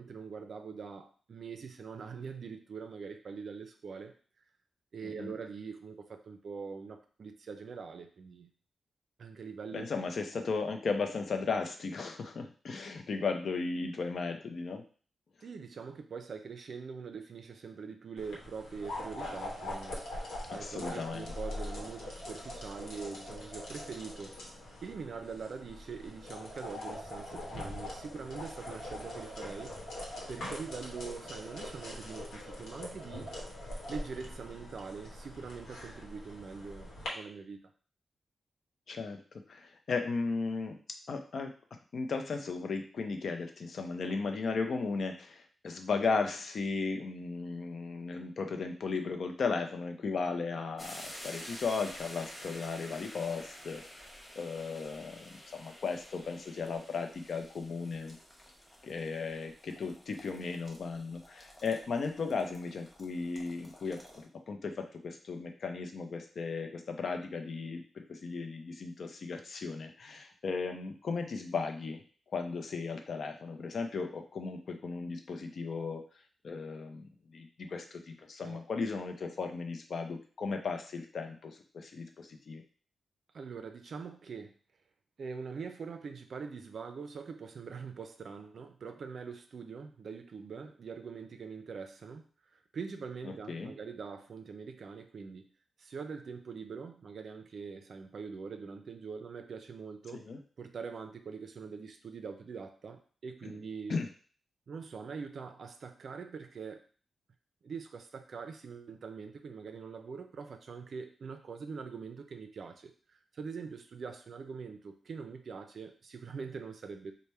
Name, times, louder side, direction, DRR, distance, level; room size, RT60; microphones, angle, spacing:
voice 1, 0.0-4.1 4.9-8.5 9.2-9.9 15.4-20.2 20.5-29.8 30.3-33.3 33.9-37.7 78.4-78.6 83.3-84.5 85.2-92.2 92.5-95.5 95.8-100.3 100.6-104.0 104.7-106.8 107.6-112.9 113.3-117.1, right 5 dB, 60° right, 6 dB, 0.4 m, -43 dB
voice 2, 5.0-5.3 9.7-14.8 20.5-21.3 38.9-40.8 41.1-41.5 41.9-54.1 54.4-58.2 58.8-72.0 72.3-76.0 76.4-82.6 93.2-93.7 100.1-100.4 103.9-104.1, left 4 dB, 60° left, 5 dB, 0.6 m, -36 dB
sound 1, 18.2-37.1, left 1 dB, 90° left, 1.0 m, -43 dB
sound 2, 50.8-64.2, equal, 15° left, 0.7 m, -50 dB
3.3 x 2.1 x 4.2 m, 0.41 s
wide cardioid pair, 110°, 0 cm